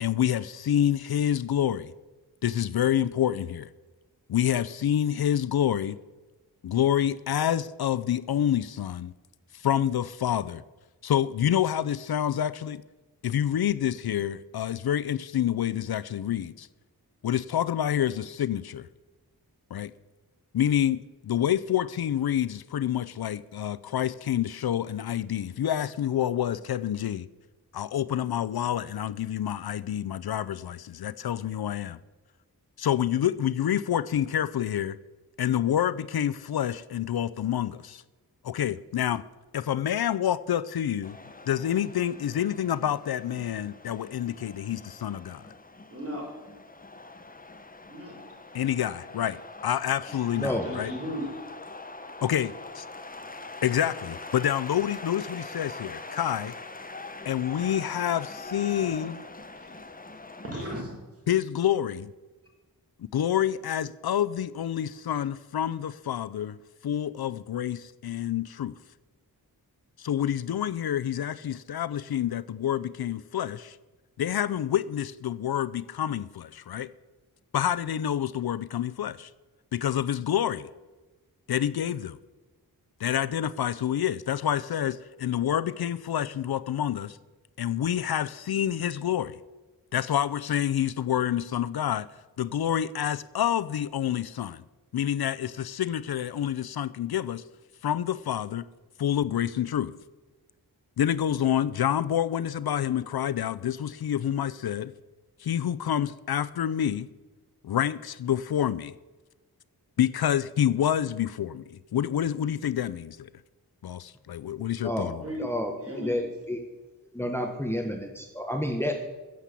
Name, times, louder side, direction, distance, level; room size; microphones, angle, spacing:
voice 1, 0.0-1.9 2.4-3.7 4.3-6.0 6.6-9.1 9.5-10.6 11.0-12.8 13.2-16.7 17.2-18.9 19.7-19.9 20.5-27.3 27.7-32.0 32.8-35.0 35.4-38.0 38.4-39.2 39.5-41.2 41.5-45.4 48.5-50.9 52.2-52.8 53.6-56.5 57.3-59.2 61.3-62.1 63.1-66.6 66.8-68.8 70.0-73.8 74.2-76.9 77.5-79.3 79.7-80.7 81.5-82.2 83.0-87.2 87.6-89.4 89.9-92.1 92.4-94.6 94.9-97.4 97.8-98.7 99.0-99.9 101.0-104.9 105.4-107.1 107.6-108.9 110.0-113.3 113.8-115.2, left 10 dB, 75° left, 0.6 m, -28 dB
sound 1, 41.0-60.8, left 2 dB, 20° left, 1.1 m, -43 dB
voice 2, 45.9-46.3 47.9-48.1 50.5-51.3 60.4-61.0 115.2-115.4 115.8-116.3, equal, 35° right, 5.3 m, -35 dB
voice 3, 50.4-50.7 114.8-115.1 115.4-116.6 117.1-118.9, left 1 dB, 5° left, 1.4 m, -30 dB
15.0 x 7.5 x 8.4 m
wide cardioid pair, 70°, 38 cm